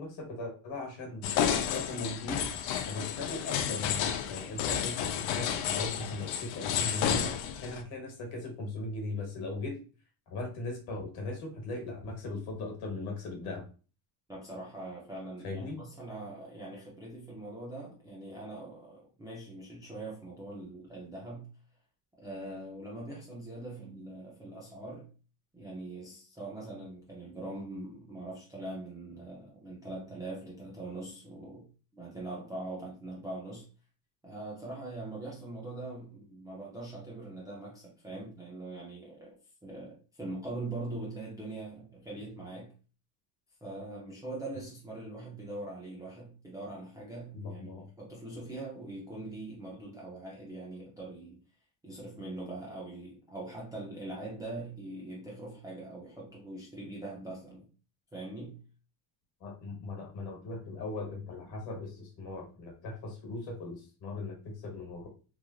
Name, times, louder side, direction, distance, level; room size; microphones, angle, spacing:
voice 1, 0.0-2.4 2.9-7.3 7.6-9.8 10.3-13.7 15.4-15.8 47.3-47.8 59.4-65.1, left 2 dB, 60° left, 1.1 m, -38 dB
sound 1, 1.2-7.8, left 9 dB, 90° left, 0.5 m, -31 dB
voice 2, 14.3-21.5 22.2-25.1 25.5-31.7 31.9-33.7 34.2-39.4 39.6-42.7 43.6-51.4 51.8-57.7 58.1-58.6, right 2 dB, 10° right, 0.4 m, -42 dB
3.1 x 2.4 x 2.2 m
cardioid pair, 170°, 43 cm